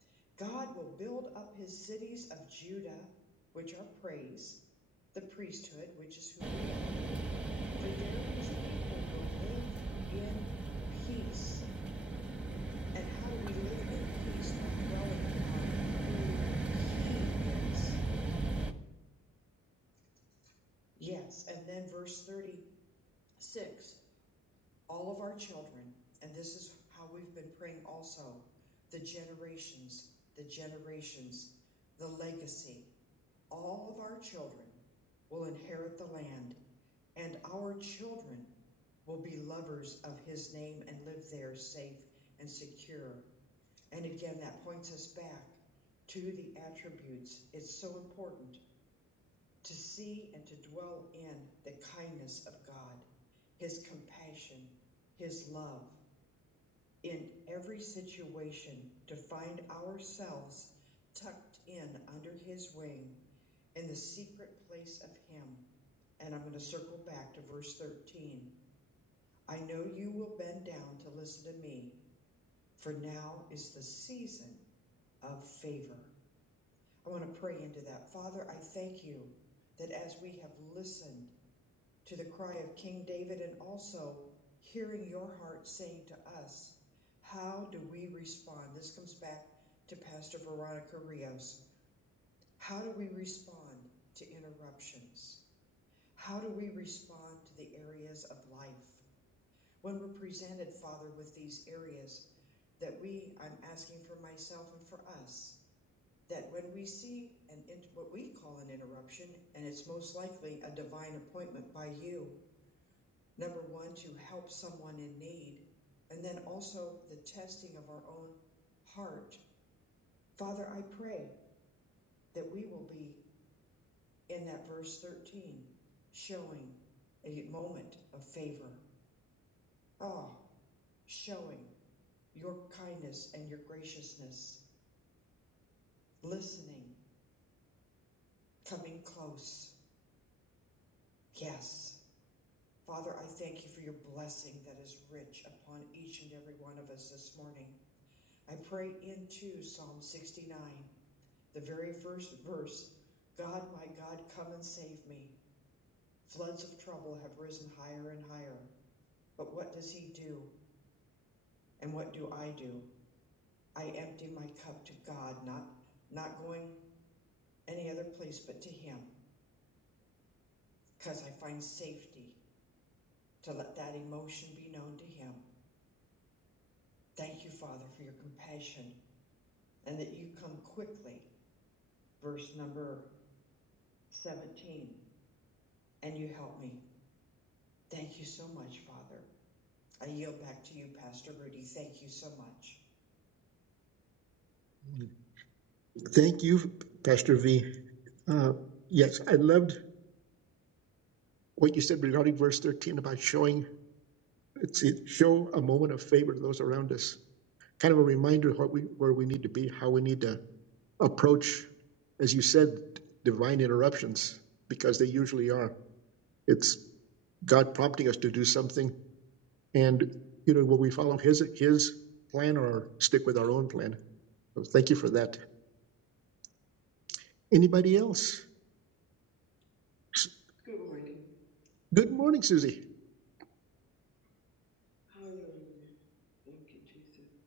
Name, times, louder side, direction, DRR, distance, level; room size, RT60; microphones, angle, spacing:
voice 1, 0.0-3.1 3.5-4.6 5.1-7.0 7.5-9.8 10.1-10.5 10.9-11.6 12.9-15.7 16.0-16.4 16.7-18.0 20.4-20.5 21.0-22.6 23.4-23.9 24.9-25.9 26.2-28.4 28.9-30.0 30.3-31.5 32.0-32.8 33.5-34.8 35.3-36.5 37.2-38.5 39.1-43.2 43.8-45.4 46.1-48.5 49.6-53.0 53.3-54.7 55.2-55.9 57.0-61.4 61.7-63.5 63.7-65.6 66.2-68.5 69.5-71.9 72.8-74.6 75.2-76.1 76.9-79.3 79.8-81.3 82.0-84.2 84.6-91.6 92.6-93.9 94.1-95.4 95.9-99.0 99.5-105.5 106.3-112.3 113.4-115.6 116.1-118.4 118.8-119.4 120.4-121.3 122.3-123.2 124.3-125.7 126.1-126.7 127.2-127.8 128.1-128.8 130.0-130.4 131.1-131.7 132.3-134.6 136.2-136.9 138.6-139.7 141.3-142.0 142.9-147.7 148.1-150.9 151.5-152.9 153.3-155.3 156.3-158.7 159.4-160.5 161.8-162.9 163.7-165.6 166.1-166.8 167.7-169.1 171.0-172.3 173.4-175.4 177.2-179.0 179.8-181.3 182.2-183.1 184.1-185.0 186.0-186.8 187.9-189.3 189.9-192.8, left 1 dB, 15° left, 1 dB, 1.5 m, -47 dB
sound 1, 6.4-18.7, right 2 dB, 5° right, 1.0 m, -37 dB
voice 2, 196.0-196.7 197.0-197.7 198.3-198.6 198.9-199.8 201.6-203.7 204.6-207.2 207.8-210.4 211.0-211.7 212.2-212.8 213.2-214.4 214.7-215.7 216.5-216.8 217.4-218.9 219.7-220.1 220.5-221.9 222.3-224.0 224.6-225.3 227.1-227.2 227.5-228.4 230.1-230.3 231.9-232.8, right 11 dB, 45° right, 16 dB, 0.5 m, -27 dB
voice 3, 230.6-231.3 235.1-235.9 236.4-237.3, left 1 dB, 60° left, 1 dB, 5.9 m, -47 dB
27.5 x 9.9 x 4.1 m, 1.0 s
cardioid pair, 170°, 33 cm